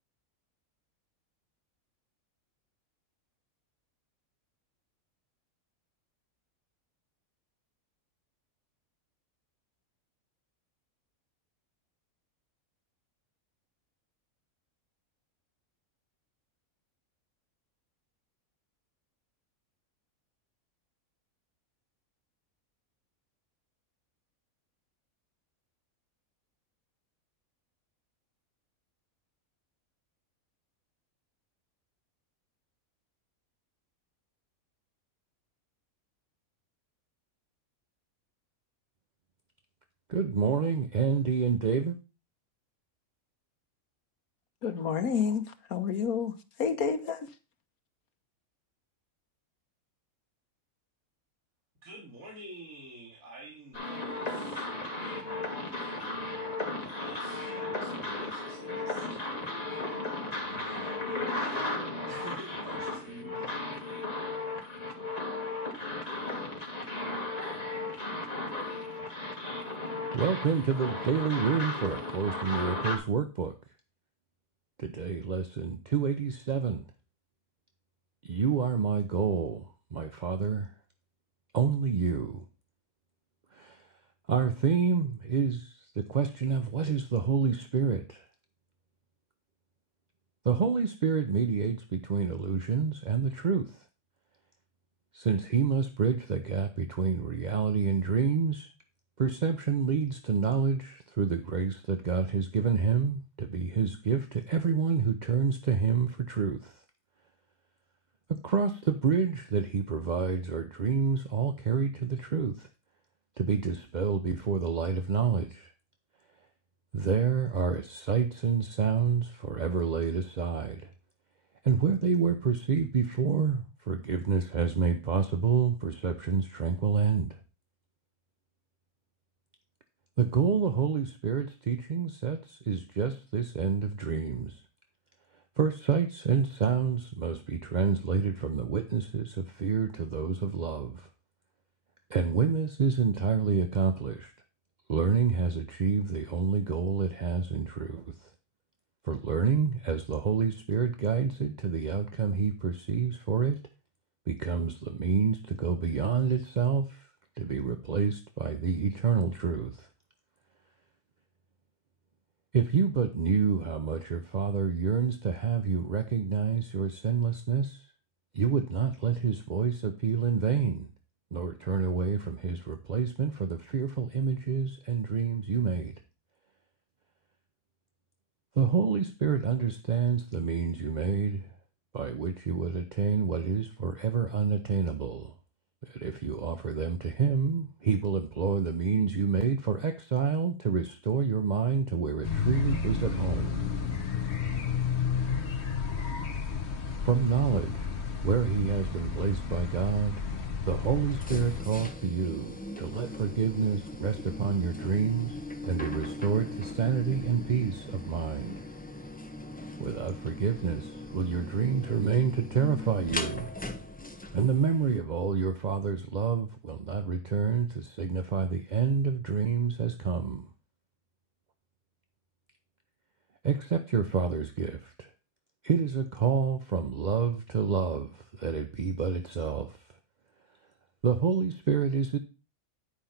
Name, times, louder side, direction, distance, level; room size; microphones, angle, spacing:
voice 1, 40.1-42.0 70.1-73.5 74.8-76.8 78.2-80.7 81.5-82.4 83.5-83.8 84.3-88.3 90.4-93.8 95.1-98.7 99.2-106.7 108.3-112.7 113.4-115.7 116.9-120.9 121.6-127.4 130.2-134.6 135.6-141.1 142.1-144.3 144.9-148.3 149.0-153.6 154.3-157.1 157.4-159.9 162.5-167.9 168.3-170.9 171.3-175.9 178.6-181.5 181.9-185.3 185.9-193.6 197.0-200.1 200.7-208.6 209.8-213.5 214.3-220.5 223.4-225.1 225.6-229.8 231.0-232.2, right 6 dB, 45° right, 0.6 m, -28 dB
voice 2, 44.6-47.3, left 6 dB, 80° left, 1.5 m, -30 dB
voice 3, 51.8-54.7 55.0-56.5 56.8-60.0 60.5-61.7 62.0-63.6, right 1 dB, 75° right, 2.9 m, -49 dB
sound 1, 53.7-73.0, left 2 dB, 25° left, 2.2 m, -35 dB
sound 2, 192.2-201.6, left 5 dB, 50° left, 1.3 m, -31 dB
sound 3, 201.1-215.0, left 1 dB, 10° left, 0.7 m, -40 dB
10.0 x 5.2 x 5.8 m
omnidirectional pair, 1.5 m